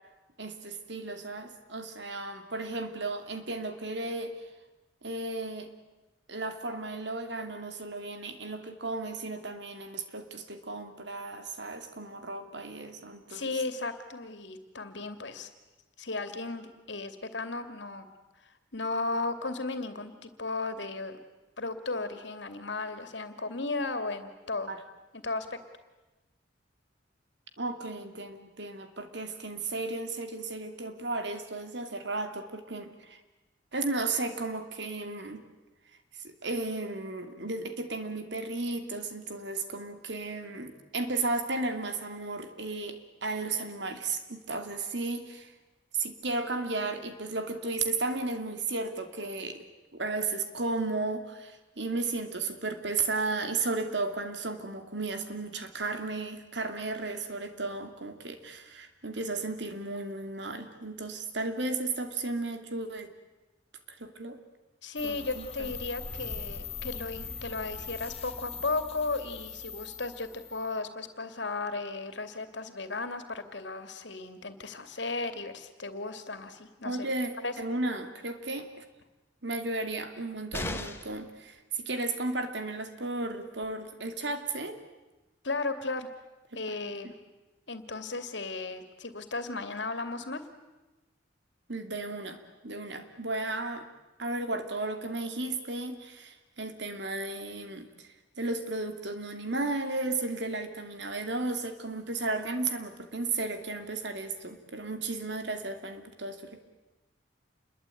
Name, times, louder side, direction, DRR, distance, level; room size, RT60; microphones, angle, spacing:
voice 1, 0.4-4.3 5.0-5.7 6.3-13.4 24.7-24.8 27.6-33.2 33.7-35.4 36.2-45.5 45.9-49.7 49.9-63.1 64.0-64.4 65.0-65.7 76.8-77.3 77.6-78.8 79.4-84.8 91.7-93.9 94.2-98.1 98.4-106.6, right 3 dB, 65° right, 7 dB, 2.7 m, -34 dB
voice 2, 13.3-15.5 16.0-18.1 18.7-21.2 21.6-24.7 25.1-25.6 64.8-77.1 77.4-77.5 85.4-86.1 86.5-87.1 87.7-90.4, left 3 dB, 70° left, 9 dB, 2.6 m, -35 dB
sound 1, 65.0-70.7, left 6 dB, 30° left, 1.5 m, -41 dB
sound 2, 80.5-81.3 83.2-83.3 83.6-83.7, left 2 dB, 15° left, 1.6 m, -36 dB
28.5 x 22.0 x 9.3 m, 1.1 s
head